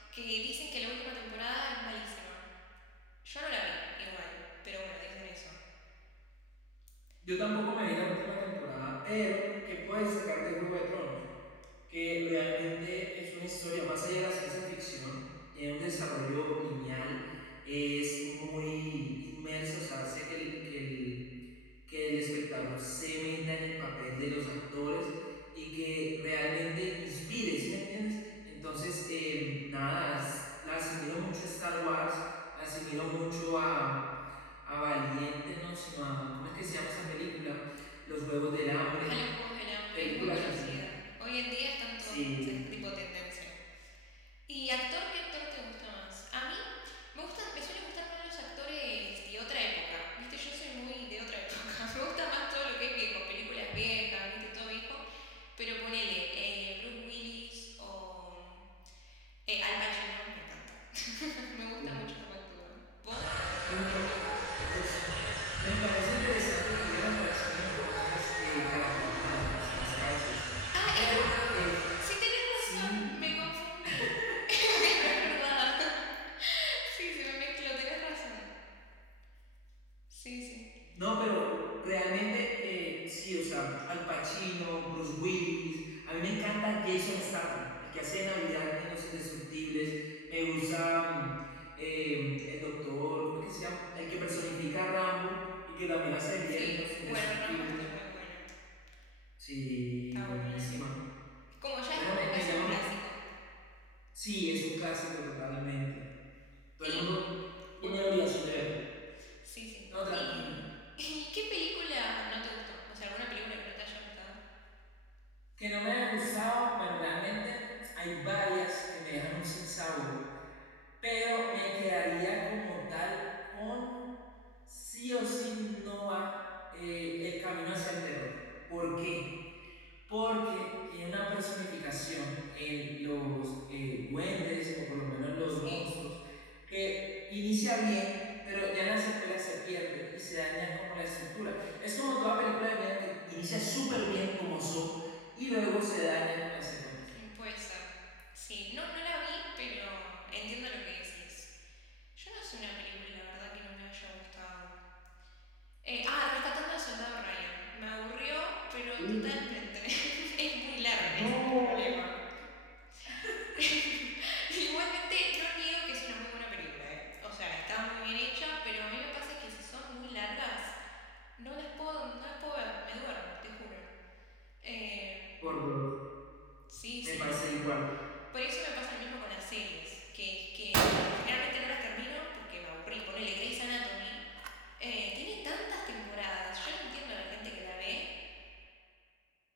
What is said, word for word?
que dicen que la última temporada es malísima. Yo no la vi igual, pero bueno, dicen eso. Yo tampoco me vi la última temporada, pero ¿qué puedes sacar de Juego de Tronos? Que realmente es una historia más allá de la ciencia ficción, tiene un desarrollo lineal, es muy inmerso, o sea, hace que el, que el, que el espectador se meta en el papel de los actores y que realmente inspire, ¿sí me entiendes? Entonces, eh, nada, la asimilo mucho a Star Wars, la asimilo mucho a, a Valiente, no, sino a, ¿cómo es que se llama esa película? Los Juegos del Hambre. Los Juegos del Hambre, películas así. Hoy en día están todos sí. este tipo de tendencia. ¿Y actor, qué actor te gusta más? A mí me gustan, me suelen gustar más los actores de otra época. Viste, yo soy muy de otra época. Me gusta más todo lo que es viejo, películas viejas, viste, todo viejo. Pero ponele eh, Bruce Willis o eh, Al Pacino, me encanta. Me gusta mucho como actor. ¿Vos? Me parece interesante que hubieran personas que caracterizadas las calles. Ah, pero, eh, sí tenés razón, sí. Me confundí. Es verdad. Sí, se me mezcló, tenés razón. Sí, sí. No, pero realmente, eh, sí, o sea, Al Pacino, Bruce Willis, a mí me encanta Jason Statham, el que hace Navidad en Los Indestructibles, me gusta eh, el doctor, ¿cómo es que se llama? El que personifica a Rambo y que también hace bien sí, Los Indestructibles. Bueno, Rambo es muy bueno. Sí, ah, buenísima. Como ya bueno, es, es un clásico. Sí, es un clásico totalmente. Todo el mundo tiene obligación de verlo. Sí, sí. No, tranquilo. ¿Y qué película no te gustó? O sea, alguna película que no te haya gustado. Que no me haya gustado, bueno, realmente hay varias que me dejan un sinsabor. Pero me quedaría como tal con sí o sí no va eh, El Camino hacia el Terror. ¿Por qué? Porque tiene una personificación en los eh, duendes, o por lo menos los monstruos, que inicia bien, pero ya en la secuela se pierde y se daña como la estructura. Es como toda película de miedo que inicia súper bien como son y luego se daña con la secuela. Puede ser. Sí, no, no la vi, pero entiendo lo que decís. Yo no sé una película, la verdad, que no me haya gustado. Eh, ah, Rescatando al Soldado Ryan. Me aburrió, pero mm. totalmente. Es muy larga, ese es el problema. Igualmente, no niego que es una muy buena película, ¿eh? O sea, está muy bien hecha, pero a mí me pasa que si son muy largas, no las puedo, no las puedo ver, me duermo, te juro. Eh, Por dos. Sí, me sí. Me parece igual. Por eso me pasa lo mismo con las series, que, que generalmente no las termino porque me aburrí. Ponele Grey's Anatomy. Eh, tiene tantas temporadas, yo no entiendo a la gente que la ve.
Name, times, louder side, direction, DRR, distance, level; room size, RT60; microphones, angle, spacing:
voice 1, 0.1-2.4 3.2-5.6 39.0-64.8 70.7-71.7 72.0-74.1 74.5-76.0 76.4-78.5 80.1-80.6 96.6-98.5 100.1-100.8 101.6-103.2 106.8-107.0 107.8-108.1 109.2-110.7 111.0-114.4 135.6-135.8 147.1-147.9 148.3-154.8 155.8-162.5 162.9-163.3 163.6-171.0 171.4-173.8 174.6-175.4 176.7-177.6 178.3-184.2 184.8-188.1, left 2 dB, 35° left, -2 dB, 0.5 m, -39 dB
voice 2, 7.2-11.2 11.9-15.2 15.5-21.2 21.9-34.0 34.3-39.1 39.9-40.8 42.1-42.7 61.8-62.0 63.6-64.0 64.7-65.0 65.6-71.2 71.5-71.7 72.7-73.2 73.8-74.4 74.7-75.1 80.8-95.4 95.7-97.8 99.4-101.0 101.9-102.8 104.1-106.0 106.8-107.2 107.8-108.8 109.9-110.5 115.6-120.2 120.4-120.7 121.0-123.2 123.5-124.0 124.7-126.3 126.7-128.3 128.7-129.2 129.5-129.8 130.1-137.0 137.3-138.1 138.4-147.0 159.0-159.2 161.0-161.8 163.0-163.4 175.4-175.9 177.0-177.9, equal, 80° left, -9 dB, 1.3 m, -36 dB
sound 1, 63.1-72.2, right 1 dB, 35° right, 0.5 m, -36 dB
Gunshot gunfire, 180.0-180.1 180.5-180.6 180.7-182.3 182.7-183.0 183.3-183.5 184.3-184.5 185.0-185.1 185.6-187.1, right 4 dB, 90° right, 0.3 m, -35 dB
3.7 x 2.8 x 3.5 m, 2.1 s
head